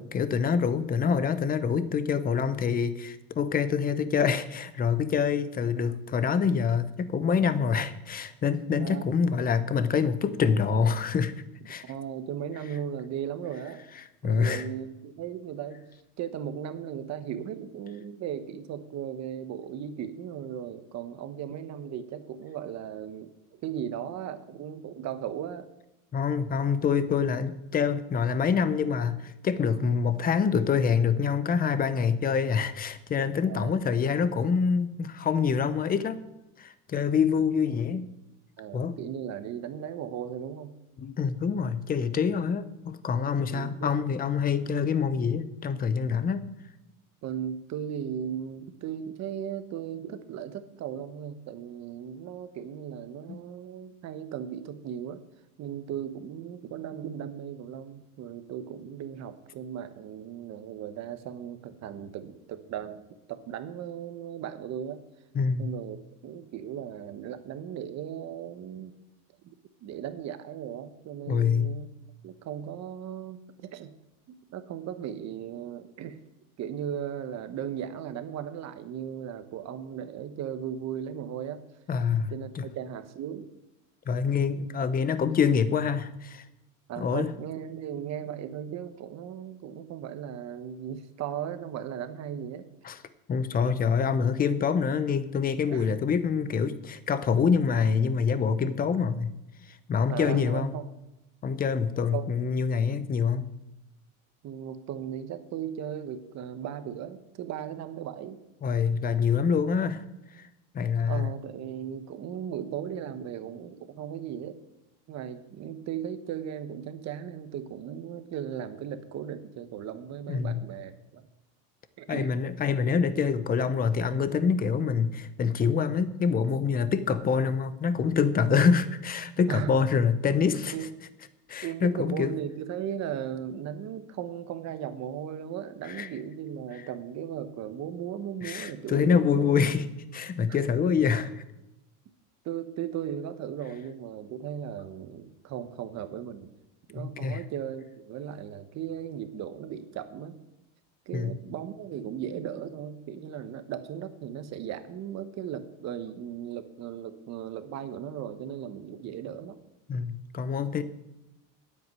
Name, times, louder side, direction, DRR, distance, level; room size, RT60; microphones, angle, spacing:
voice 1, 0.0-11.3 11.7-11.8 14.2-14.7 26.1-36.2 36.6-38.1 38.7-39.0 41.0-46.5 53.3-53.4 65.3-65.7 71.3-71.8 81.9-82.6 84.1-86.4 87.0-87.3 92.8-93.0 93.3-99.3 99.9-100.7 101.4-103.5 108.6-110.0 110.7-111.3 120.3-120.6 122.1-130.7 131.5-132.3 135.8-136.1 138.4-139.9 140.1-141.4 147.0-147.4 151.1-151.3 159.9-160.8, left 6 dB, 20° left, 13 dB, 0.7 m, -26 dB
voice 2, 8.8-9.1 11.9-13.8 14.2-15.9 16.2-23.3 23.6-25.7 33.4-33.7 37.4-37.5 38.6-40.8 43.5-44.0 47.2-55.2 55.6-63.0 63.3-65.0 65.6-66.0 66.2-68.9 69.4-69.5 69.8-71.9 72.2-73.9 74.3-76.2 76.6-81.6 82.3-83.5 86.9-92.7 93.5-93.8 95.7-95.9 100.1-100.8 102.1-102.3 104.4-108.4 111.1-114.6 115.1-121.3 122.0-122.3 129.5-129.7 130.7-130.8 131.6-139.5 140.5-140.6 142.4-146.5 146.9-150.4 151.1-159.6, right 9 dB, 40° right, 10 dB, 1.2 m, -37 dB
9.2 x 8.1 x 9.0 m, 0.93 s
supercardioid pair, 130°, 41 cm